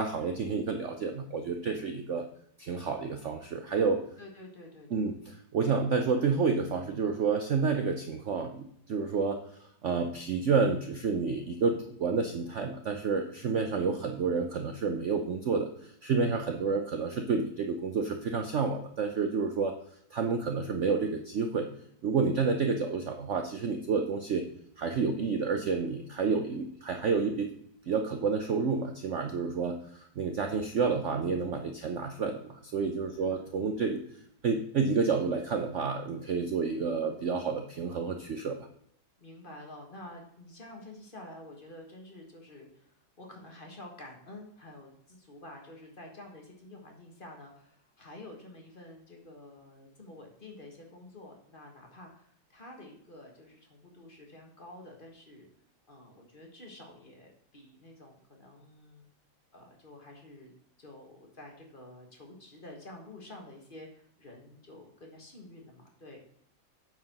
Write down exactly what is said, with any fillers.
行业进行一个了解嘛，我觉得这是一个挺好的一个方式。还有，对对对对对。嗯，我想再说最后一个方式，就是说现在这个情况，就是说，呃，疲倦只是你一个主观的心态嘛，但是市面上有很多人可能是没有工作的，市面上很多人可能是对你这个工作是非常向往的，但是就是说他们可能是没有这个机会。如果你站在这个角度想的话，其实你做的东西还是有意义的，而且你还有一还还有一笔比较可观的收入嘛，起码就是说那个家庭需要的话，你也能把这钱拿出来的嘛。所以就是说从这那那几个角度来看的话，你可以做一个比较好的平衡和取舍吧。明白了，那你这样分析下来，我觉得真是就是我可能还是要感恩，还有知足吧。就是在这样的一些经济环境下呢，还有这么一份这个这么稳定的一些工作，那哪怕它的一个就是重复度是非常高的，但是，嗯、我觉得至少也比那种可能，呃，就还是就在这个求职的这样路上的一些人就更加幸运了嘛。对，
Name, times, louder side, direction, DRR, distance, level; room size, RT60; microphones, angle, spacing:
voice 1, 0.0-2.2 2.6-4.0 4.9-19.7 20.1-21.7 22.0-24.4 24.8-27.5 27.9-34.0 34.4-38.6, right 5 dB, 75° right, 5 dB, 0.6 m, -29 dB
voice 2, 4.2-5.1 33.0-33.6 39.2-55.5 55.9-59.1 59.5-66.2, left 1 dB, 30° left, 1 dB, 1.4 m, -49 dB
9.0 x 4.8 x 5.9 m, 0.69 s
omnidirectional pair, 2.2 m